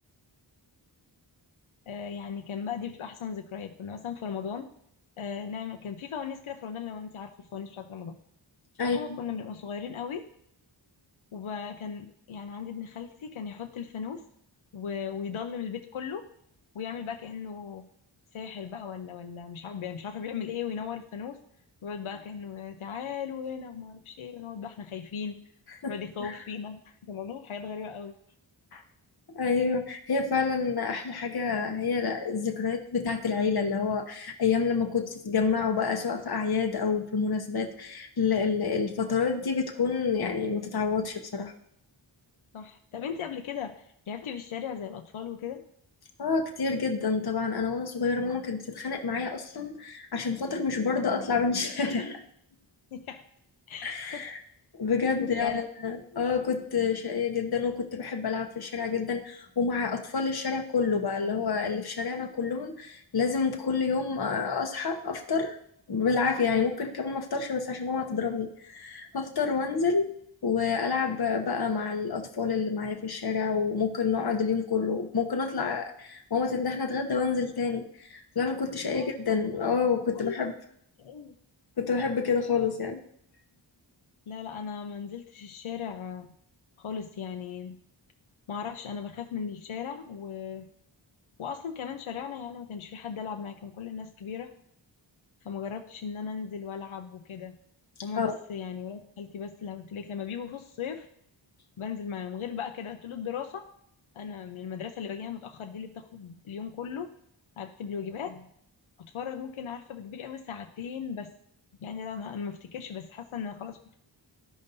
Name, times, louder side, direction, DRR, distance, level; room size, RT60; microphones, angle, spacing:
voice 1, 1.9-4.7 5.2-8.2 8.8-10.3 11.3-14.2 14.7-16.2 16.7-17.9 18.3-21.4 21.8-25.4 25.9-28.1 42.5-45.6 52.9-53.2 53.7-54.2 55.2-55.7 78.9-79.1 80.1-80.5 81.0-81.3 84.3-86.3 86.8-87.8 88.5-90.6 91.4-94.5 95.4-97.6 98.0-101.1 101.8-103.7 104.1-107.1 107.6-108.5 109.0-111.3 111.8-114.0, left 7 dB, 80° left, 5 dB, 0.7 m, -37 dB
voice 2, 8.8-9.2 25.8-25.9 26.2-26.3 28.7-28.8 29.3-41.5 46.2-52.2 53.8-54.4 54.7-65.6 65.9-70.2 70.4-80.5 81.8-83.0 98.2-98.4, left 5 dB, 50° left, 4 dB, 0.9 m, -28 dB
13.0 x 5.3 x 2.7 m, 0.69 s
wide cardioid pair, 65°, 48 cm